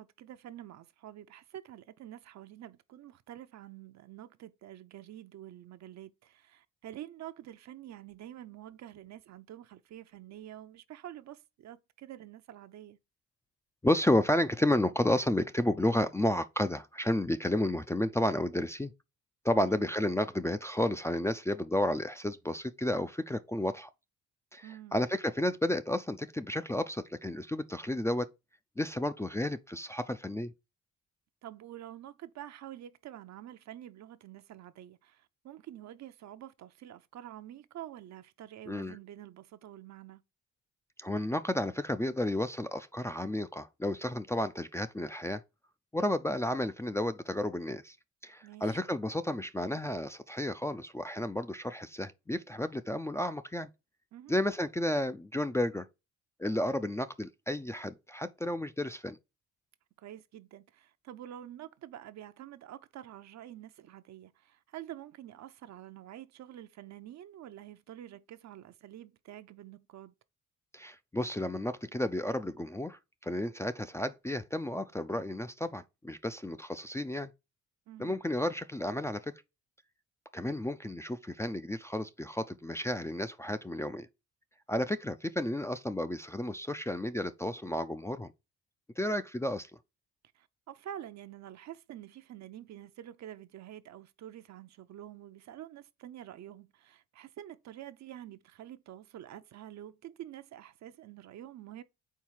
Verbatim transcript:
أقعد كده فن مع أصحابي بحس تعليقات الناس حوالينا بتكون مختلفة عن نقد الجريد والمجلات. فليه النقد الفني يعني دايما موجه لناس عندهم خلفية فنية ومش بيحاول يبسط كده للناس العادية؟ بُصّي، هو فعلًا كتير من النقاد أصلًا بيكتبوا بلغة معقدة عشان بيكلموا المهتمين طبعًا أو الدارسين. طبعًا ده بيخلّي النقد بعيد خالص عن الناس اللي هي بتدوّر على إحساس بسيط كده أو فكرة تكون واضحة. امم على فكرة في ناس بدأت أصلًا تكتب بشكل أبسط، لكن الأسلوب التقليدي دوّة لسه برضه غالب في الصحافة الفنية. طب ولو ناقد بقى حاول يكتب عن عمل فني بلغة الناس العادية، ممكن يواجه صعوبة في توصيل أفكار عميقة ولا في طريقة إمم. يوازن بين البساطة والمعنى؟ هو الناقد على فكرة بيقدر يوصّل أفكار عميقة لو استخدم طبعًا تشبيهات من الحياة، وربط بقى العمل الفني دوّة بتجارب الناس. على ماشي. فكرة البساطة مش معناها سطحية خالص، وأحيانًا برضه الشرح السهل بيفتح باب لتأمُّل أعمق يعني. مهم. زي مثلًا كده جون بيرجر اللي قرب النقد لأي حد حتى لو مش دارس فن. كويس جدًا. طب ولو النقد بقى بيعتمد أكتر على رأي الناس العادية، هل ده ممكن يأثر على نوعية شغل الفنانين والّا هيفضلوا يركزوا على الأساليب تعجب النقاد؟ بص لما النقد كده بيقرب للجمهور فنانين ساعتها ساعات بيهتموا أكتر برأي الناس طبعا مش بس المتخصصين يعني. ده اهم. ممكن يغير شكل الأعمال على فكرة. كمان ممكن نشوف في فن جديد خالص بيخاطب مشاعر الناس وحياتهم اليومية. على فكرة في فنانين أصلا بقوا بيستخدموا السوشيال ميديا للتواصل مع جمهورهم. أنت إيه رأيك في ده أصلا؟ آه فعلًا، يعني أنا لاحظت إن في فنانين بينزلوا كده فيديوهات أو stories عن شغلهم وبيسألوا الناس التانية رأيهم، باحس إن الطريقة دي يعني بتخلي التواصل أسهل وبتدي الناس إحساس إن رأيهم مهم.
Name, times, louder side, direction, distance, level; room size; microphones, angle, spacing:
voice 1, 0.0-13.0 19.6-19.9 24.6-25.0 31.4-40.2 48.4-48.8 54.1-54.3 60.0-70.1 77.9-78.2 90.3-101.8, right 12 dB, 65° right, 0.6 m, -48 dB
voice 2, 13.8-18.9 19.4-23.9 24.5-28.3 28.8-30.5 38.7-39.0 41.0-45.4 45.9-48.0 48.2-53.7 54.3-55.9 56.4-59.2 70.7-77.3 78.0-79.4 80.3-84.1 84.7-88.3 89.0-89.7, left 1 dB, 10° left, 0.4 m, -32 dB
4.6 x 4.1 x 5.5 m
cardioid pair, 90°, 30 cm